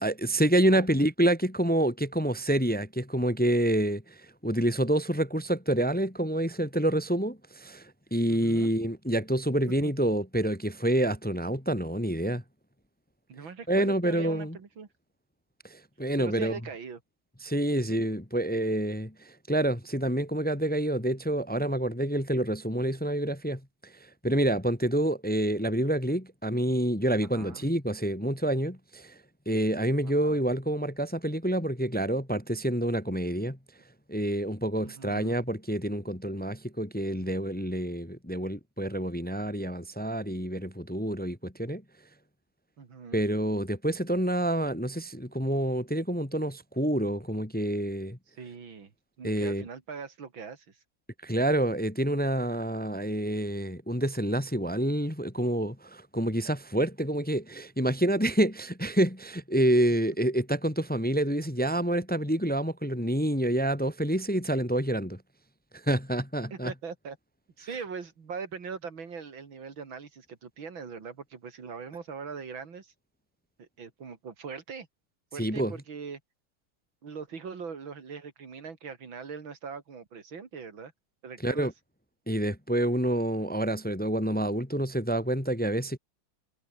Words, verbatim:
Ah, sé que hay una película que es como, que es como seria, que es como que utilizó todos sus recursos actoriales, como dice, te lo resumo, Ujú. y, y actuó súper bien y todo, pero que fue astronauta, no, ni idea. Yo me recuerdo Bueno, que había una pero, película, bueno, pero se pero, había caído. sí, sí, pues, eh, claro, sí, también como que has decaído. De hecho, ahora me acordé que él te lo resumo, le hizo una biografía. Pero mira, ponte tú, eh, la película Click, a mí, yo la vi cuando Ajá, chico, hace muchos años. Eh, a mí me quedó ajá, igual como marcada esa película porque, claro, parte siendo una comedia, eh, un poco ujú, extraña porque tiene un control mágico que él devu- le devuel- puede rebobinar y avanzar y ver el futuro y cuestiones. ujú. Pero después se torna, no sé si, como, tiene como un tono oscuro, como que, Sí, de que al eh, final pagas lo que haces. claro, eh, tiene una, eh, un desenlace igual, fue como, como quizás fuerte, como que, imagínate, eh, e- estás con tu familia y tú dices, ya vamos a ver esta película, vamos con los niños, ya todos felices y salen todos llorando. Sí, pues va dependiendo también el, el nivel de análisis que tú tienes, ¿verdad? Porque pues si la vemos ahora de grandes, e- es como que fuerte, Sí, fuerte pues, porque los hijos lo, lo- le recriminan que al final él no estaba como presente, ¿verdad? ¿Te claro. recuerdas? Y después uno, ahora sobre todo cuando más adulto, uno se da cuenta que a veces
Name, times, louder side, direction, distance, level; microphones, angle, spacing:
voice 1, 0.0-12.4 13.7-14.6 15.6-16.6 17.4-23.6 24.2-29.1 29.4-33.6 34.1-41.8 43.1-48.2 49.2-49.6 51.2-65.2 65.7-66.7 75.4-75.7 81.4-81.7 82.3-86.0, right 1 dB, 5° left, 1.3 m, -28 dB
voice 2, 8.3-8.7 13.3-14.9 16.2-17.0 27.3-27.6 30.0-30.4 34.8-35.3 42.8-43.2 48.4-48.9 49.2-50.8 66.5-67.2 67.6-72.9 73.6-74.9 75.3-76.2 77.0-80.9 81.2-81.7, right 5 dB, 90° right, 3.5 m, -41 dB
omnidirectional pair, 2.1 m